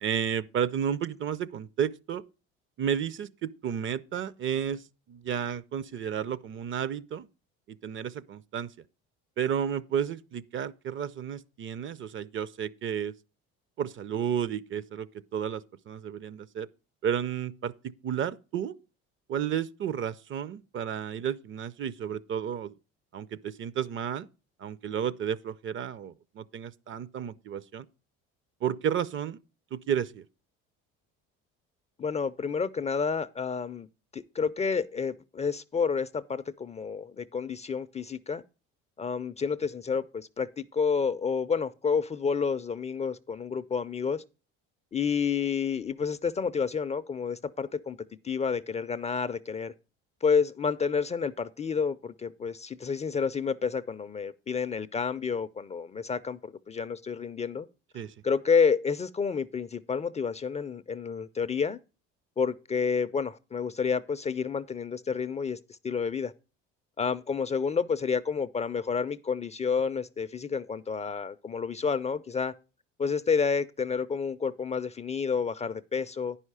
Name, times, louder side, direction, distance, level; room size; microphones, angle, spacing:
voice 1, 0.0-2.2 2.8-4.8 5.1-7.3 7.7-8.7 9.4-13.1 13.8-16.7 17.0-17.7 18.0-18.7 19.3-22.7 23.1-24.3 24.6-27.8 28.6-29.4 29.7-30.2 57.9-58.1, right 8 dB, 40° right, 0.5 m, -32 dB
voice 2, 32.0-33.9 34.1-38.4 39.0-44.2 44.9-48.0 48.2-49.7 50.2-57.7 58.2-61.8 62.4-66.3 67.0-72.5 73.0-76.4, left 5 dB, 25° left, 0.4 m, -29 dB
9.7 x 5.6 x 4.7 m
supercardioid pair, 85°, 30 cm